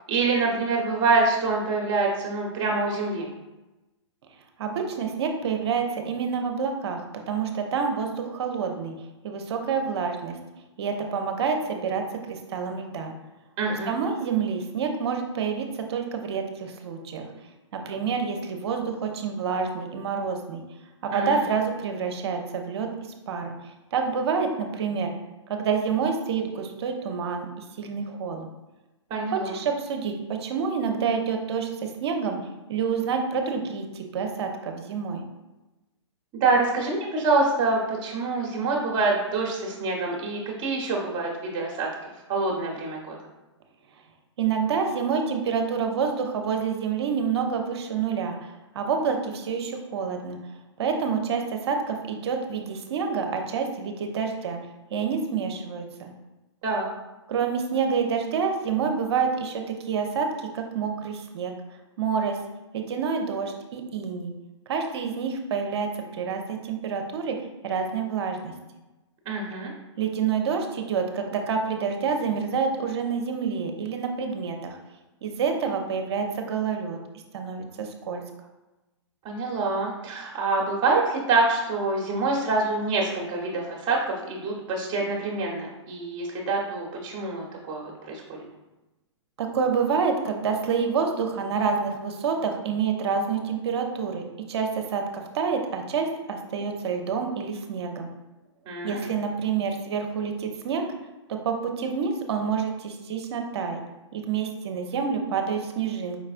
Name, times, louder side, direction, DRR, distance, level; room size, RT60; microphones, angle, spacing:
voice 1, 0.1-3.3 13.6-13.9 21.1-21.4 29.1-29.6 36.3-41.9 42.3-43.2 56.6-56.9 69.2-69.7 79.2-88.4 98.7-99.1, right 3 dB, 30° right, -2 dB, 1.0 m, -26 dB
voice 2, 4.6-8.9 9.2-10.4 10.8-13.1 13.9-17.3 17.7-20.6 21.0-22.9 23.3-23.5 23.9-25.1 25.5-28.5 29.3-32.4 32.7-35.2 44.4-50.4 50.8-54.6 54.9-56.1 57.3-61.5 62.0-62.4 62.7-64.3 64.7-67.4 67.6-68.5 70.0-74.8 75.2-77.0 77.3-78.2 89.4-94.2 94.5-98.1 98.8-100.8 101.3-103.8 104.1-106.2, right 6 dB, 60° right, 4 dB, 0.6 m, -28 dB
5.0 x 3.2 x 2.5 m, 1.0 s
hypercardioid pair, 130°, 16 cm